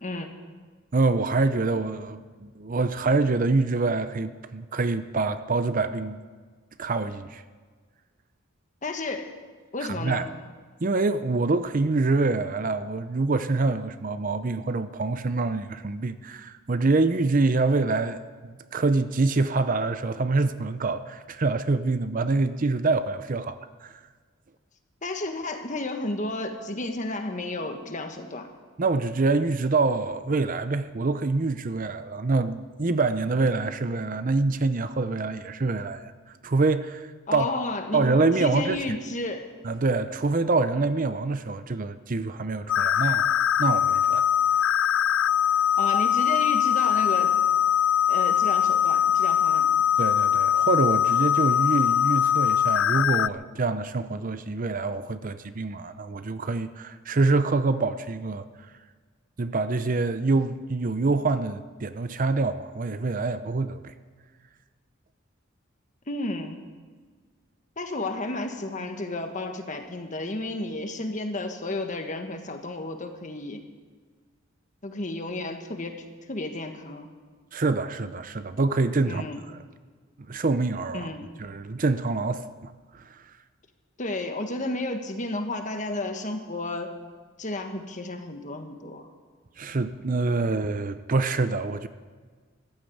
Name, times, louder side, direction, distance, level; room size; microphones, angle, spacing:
voice 1, 0.9-6.2 6.8-7.4 9.8-10.3 10.8-24.0 28.8-36.0 36.4-37.5 37.9-38.8 39.6-43.3 43.6-44.3 44.6-44.7 50.0-58.5 59.4-63.9 77.5-79.2 79.5-79.6 80.3-81.1 81.4-83.0 89.6-91.9, right 3 dB, 40° right, 0.6 m, -26 dB
voice 2, 8.8-9.3 9.7-10.3 25.0-28.5 37.3-38.0 38.4-39.5 45.8-47.4 48.1-49.7 66.1-66.6 67.8-73.6 74.8-77.1 79.0-79.4 80.9-81.3 84.0-86.9 87.4-89.0, left 2 dB, 35° left, 1.5 m, -32 dB
sound 1, 42.7-53.3, left 9 dB, 75° left, 0.4 m, -22 dB
14.5 x 12.0 x 7.9 m
head